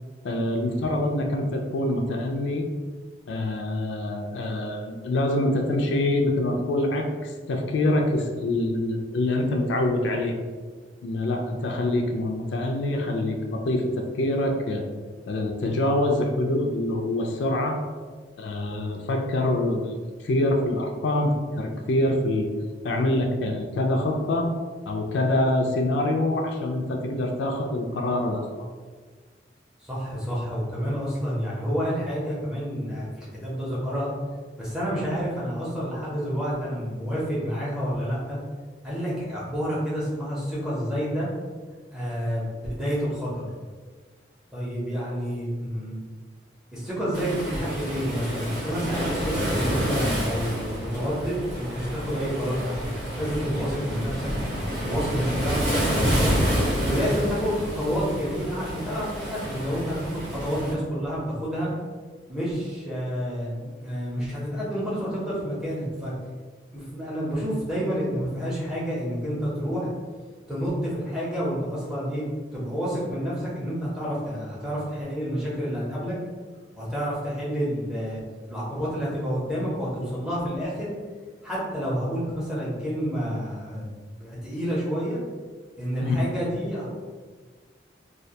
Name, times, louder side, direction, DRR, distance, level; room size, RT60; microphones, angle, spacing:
voice 1, 0.2-2.7 3.3-10.3 11.0-14.8 15.3-17.8 18.4-20.0 20.2-22.5 22.8-24.5 24.9-28.4 86.0-86.3, left 1 dB, 80° left, 2 dB, 0.3 m, -25 dB
voice 2, 29.8-34.1 34.6-38.4 38.8-41.3 41.9-43.4 44.5-46.0 46.7-54.3 54.8-56.4 56.8-61.7 62.3-66.1 66.7-69.9 70.5-72.2 72.5-76.1 76.7-78.2 78.5-80.9 81.4-85.2 85.8-86.9, equal, 5° right, -7 dB, 0.6 m, -29 dB
Waves surf, 47.1-60.7, equal, 80° right, 0.9 m, -28 dB
2.3 x 2.2 x 2.7 m, 1.5 s
head